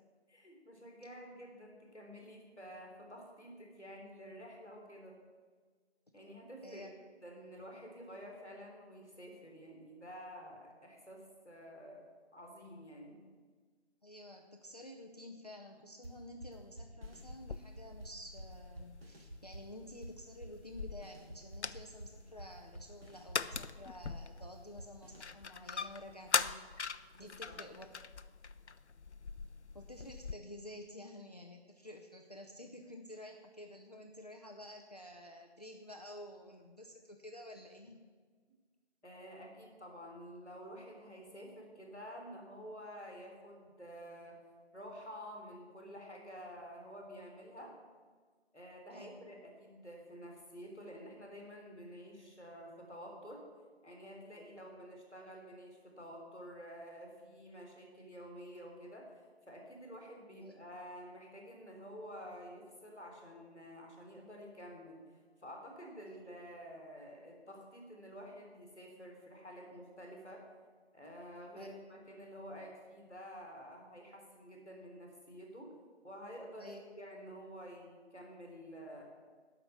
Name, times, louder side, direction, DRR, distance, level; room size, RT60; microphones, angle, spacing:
voice 1, 0.3-5.1 6.1-6.9 7.2-12.1 12.3-13.2 27.1-27.6 39.0-44.4 44.7-47.7 48.5-53.4 53.8-65.0 65.4-70.4 70.9-75.7 76.0-79.0, equal, ahead, -23 dB, 1.1 m, -50 dB
voice 2, 14.0-26.7 27.2-27.9 29.7-38.0 48.9-49.3 60.4-60.6 66.1-66.2 71.5-71.7 76.6-76.8, left 1 dB, 35° left, 3 dB, 0.6 m, -51 dB
sound 1, 16.0-25.2, right 1 dB, 60° right, 1.7 m, -50 dB
sound 2, 17.0-30.4, left 5 dB, 90° left, 0.6 m, -42 dB
12.0 x 5.8 x 8.0 m, 1.5 s
figure-of-eight pair, 165°, 33 cm